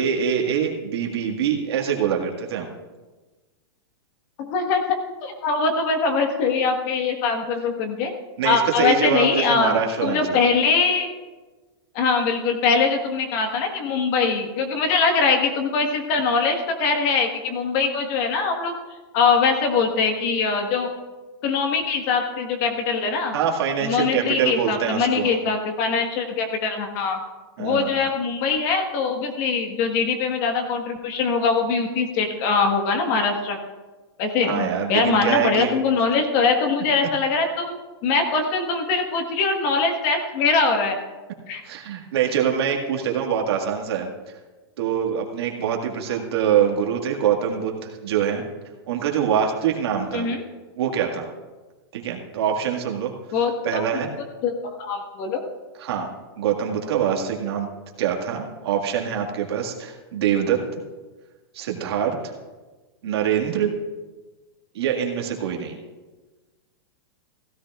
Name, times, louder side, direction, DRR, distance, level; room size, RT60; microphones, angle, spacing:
voice 1, 0.0-2.7 8.4-10.4 23.3-25.3 27.6-27.9 34.4-35.7 41.6-44.1 44.8-48.4 48.9-50.3 50.8-51.3 51.9-53.1 53.6-54.1 55.8-56.1 56.4-57.7 58.0-60.6 61.5-62.3 63.0-63.7 64.7-65.8, right 8 dB, 70° right, 0 dB, 1.9 m, -24 dB
voice 2, 4.4-4.8 5.2-8.1 8.4-9.8 10.0-11.1 11.9-18.7 19.1-20.9 21.4-23.4 23.8-27.2 27.6-33.6 34.2-37.7 38.0-40.9 41.5-41.6 50.1-50.4 53.3-53.8 54.4-55.4, left 4 dB, 40° left, 4 dB, 1.5 m, -22 dB
16.0 x 13.5 x 2.5 m, 1.3 s
supercardioid pair, 155°, 14 cm